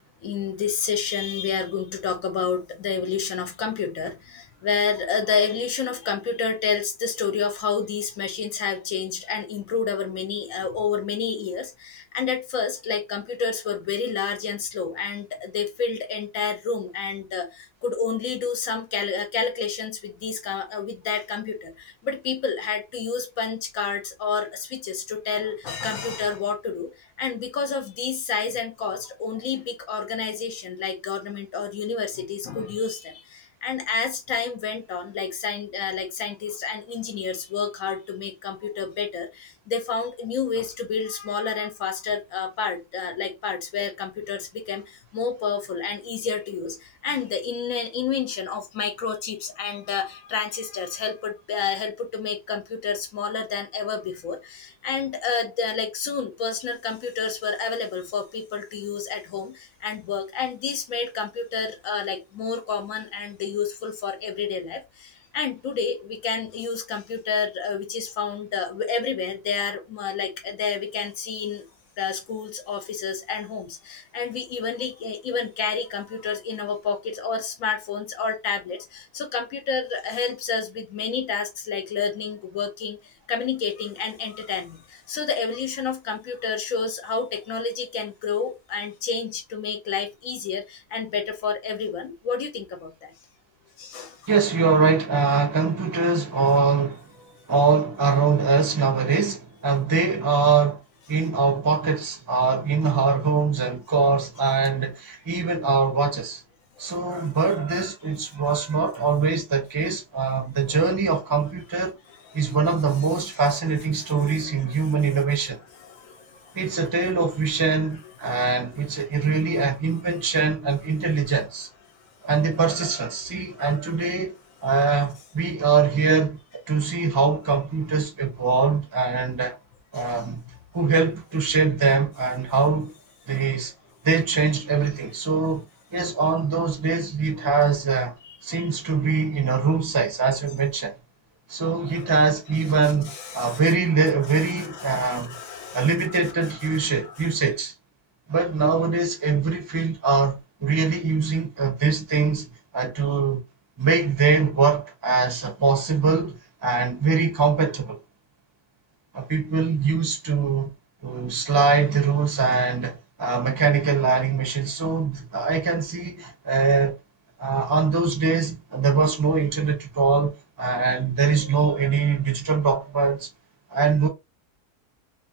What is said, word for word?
In this session we are going to talk about the evolution of computer, where uh, the evolution of computer tells the story of how these machines have changed and improved over many uh, over many years. And at first, like, computers were very large and slow, and they filled entire room and uh, could only do some cal- uh, calculations with these co- uh, with that computer. But people had to use punch cards or switches to tell computer what to do. And because of these size and cost, only big organization like government or universities could use them. And as time went on, like scien- uh, like scientists and engineers work hard to make computer better. They found new ways to build smaller and faster uh, part uh, like parts, where computers became more powerful and easier to use. And the in- invention of microchips and uh, transistors helped uh, helped to make computers smaller than ever before. And uh, the, like soon personal computers were available for people to use at home and work, and this made computer uh, like more common and useful for everyday life. And today we can use computer, uh, which is found uh, everywhere. They are uh, like there we can see in uh, schools, offices and homes. And we evenly uh, even carry computers in our pockets or smartphones or tablets. So computer helps us with many tasks like learning, working, communicating and entertainment. So the evolution of computer shows how technology can grow and change to make life easier and better for everyone. What do you think about that? Yes, you are right. Uh, computers are all around us nowadays, and they are in our pockets, are in our homes and cars, and even our watches. So, but this it was not always the case. Uh, the journey of computer is one of the most fascinating stories in human innovation. It's a tale of vision, and it's a, really an invention and intelligence and the persistence. See, and today uh, we are here to see how computers evolved and um, who helped to shape them and how they they changed everything. So yes, on those days it has uh, seems to be in a room size, as you mentioned. So it has even a very li- very um, a limited usage usage. But nowadays every field are really using uh, these things uh, to make their work as uh, possible and very compatible. Uh, people used to, to slide the rules and uh, mechanical learning machines. So I can see uh, uh, on those days there was no internet at all, and there is no any digital documents and no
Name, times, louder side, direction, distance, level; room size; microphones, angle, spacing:
voice 1, 0.2-71.7 72.0-93.1 93.8-94.2 106.8-106.9 110.7-110.8 112.3-112.5 113.0-113.1 114.0-115.2 115.7-116.6 130.0-130.2 138.2-138.7 141.9-142.1 142.8-143.7 144.0-147.3, left 6 dB, 70° left, 0.9 m, -29 dB
voice 2, 94.3-97.0 97.5-100.8 101.1-106.4 106.8-111.9 112.3-115.6 116.5-121.7 122.2-124.3 124.6-126.4 126.7-129.6 129.9-130.4 130.7-132.9 133.3-133.7 134.0-135.6 135.9-138.1 138.4-140.9 141.5-145.4 145.7-147.7 148.3-152.5 152.7-153.4 153.8-158.0 159.1-160.7 161.0-166.9 167.4-173.3 173.7-174.1, right 4 dB, 25° right, 0.4 m, -22 dB
2.5 x 2.5 x 2.4 m
omnidirectional pair, 1.7 m